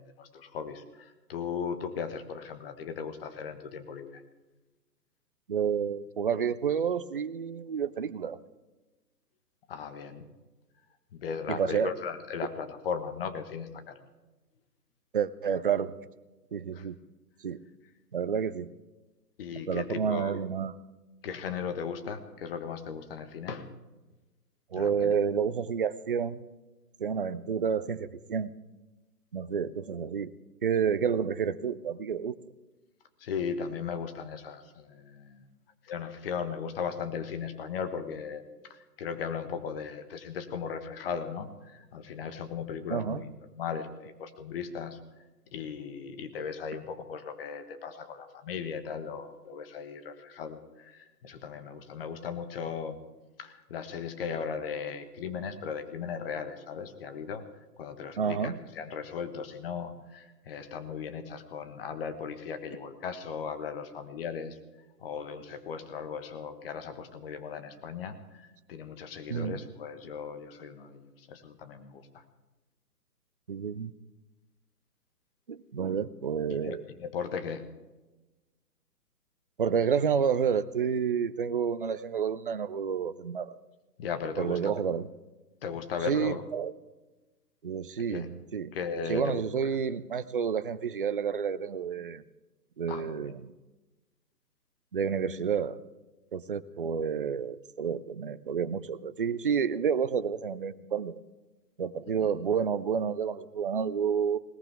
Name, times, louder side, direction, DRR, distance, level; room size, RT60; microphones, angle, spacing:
voice 1, 0.0-4.2 9.7-10.2 11.1-14.0 16.7-16.9 19.4-20.4 21.2-23.7 24.7-25.1 33.2-35.4 35.8-38.4 38.7-45.0 45.5-53.0 53.4-57.4 57.8-64.6 65.0-72.1 76.5-77.6 84.0-84.7 85.6-86.4 88.1-88.3 88.7-89.4 92.9-93.1, left 6 dB, 35° left, 8 dB, 1.4 m, -37 dB
voice 2, 5.5-8.4 11.5-11.9 15.1-15.9 16.5-16.9 17.4-17.6 18.1-18.7 19.7-20.7 24.7-26.4 27.0-28.5 29.3-30.3 30.6-32.3 42.9-43.2 58.2-58.5 69.3-69.6 73.5-73.9 75.5-76.8 79.6-83.5 84.4-85.1 86.1-86.7 87.6-88.7 89.1-92.2 92.8-93.5 94.9-95.8 96.3-101.2 101.8-104.4, right 7 dB, 35° right, 14 dB, 0.4 m, -29 dB
20.0 x 18.0 x 3.5 m, 1.1 s
figure-of-eight pair, 135°, 48 cm